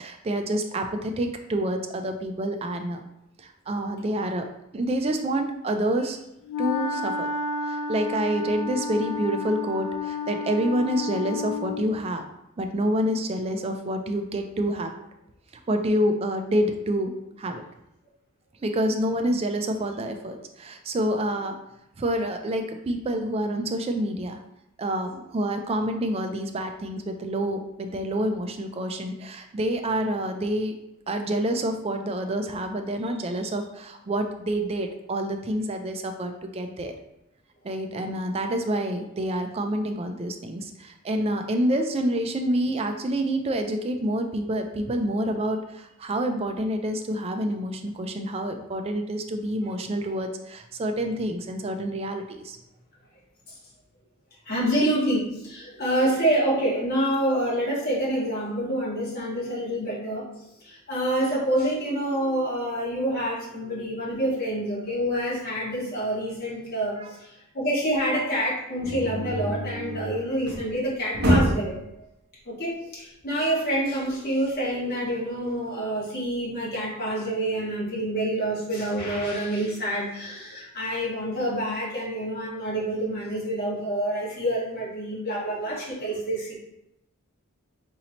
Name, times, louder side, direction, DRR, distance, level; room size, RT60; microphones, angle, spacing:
voice 1, 0.0-3.0 3.4-4.5 4.7-6.2 6.6-7.3 7.6-12.2 12.6-14.9 15.7-17.1 17.4-17.6 18.6-21.6 22.0-24.4 24.8-30.8 31.1-37.0 37.6-52.6 67.0-67.1, right 1 dB, 25° right, 5 dB, 0.3 m, -27 dB
Wind instrument woodwind instrument, 6.5-11.9, left 4 dB, 65° left, 0.4 m, -31 dB
voice 2, 54.4-60.2 60.6-71.8 72.4-86.6, right 1 dB, 45° left, -7 dB, 1.5 m, -27 dB
sound 1, 68.8-70.7 71.1-71.8, equal, 50° right, 0.7 m, -25 dB
4.1 x 2.7 x 2.9 m, 0.84 s
head